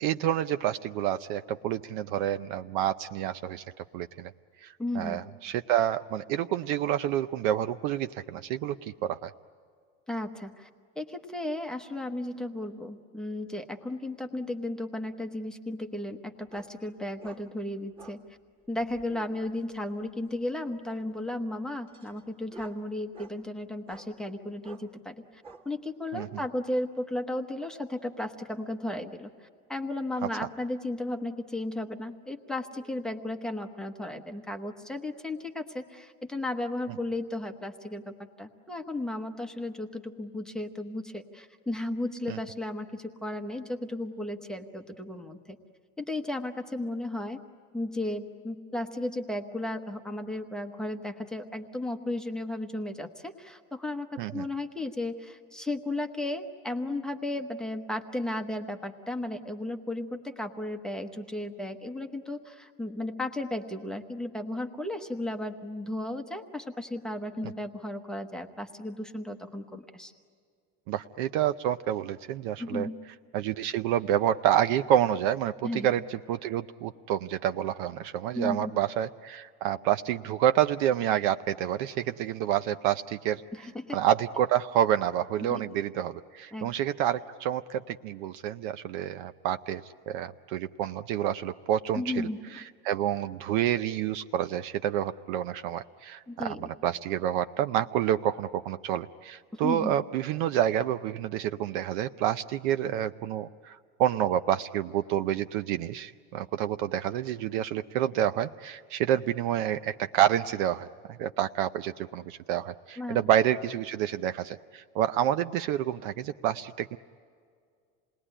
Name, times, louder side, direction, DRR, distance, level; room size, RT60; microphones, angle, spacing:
voice 1, 0.0-3.6 3.9-4.3 4.6-9.3 26.1-26.3 42.3-42.4 54.2-54.4 70.9-72.9 73.3-83.4 83.9-117.0, right 11 dB, 55° right, 10 dB, 0.6 m, -28 dB
voice 2, 4.8-5.2 10.1-10.7 11.0-18.2 18.7-25.2 25.6-45.6 46.0-47.4 47.7-70.1 72.6-72.9 75.6-75.9 78.3-78.7 83.5-84.0 85.4-85.6 86.5-86.7 91.9-92.4 96.3-96.7 99.6-99.9 113.0-113.2, left 1 dB, ahead, 5 dB, 1.0 m, -34 dB
sound 1, 16.5-16.7 17.2-17.4 18.0-18.2 18.8-19.5 20.6-21.2 21.9-23.4 23.9-24.1 24.6-24.8 25.4-25.6, right 3 dB, 20° right, 1.7 m, -50 dB
28.0 x 20.0 x 10.0 m, 2.2 s
cardioid pair, 175°, 30 cm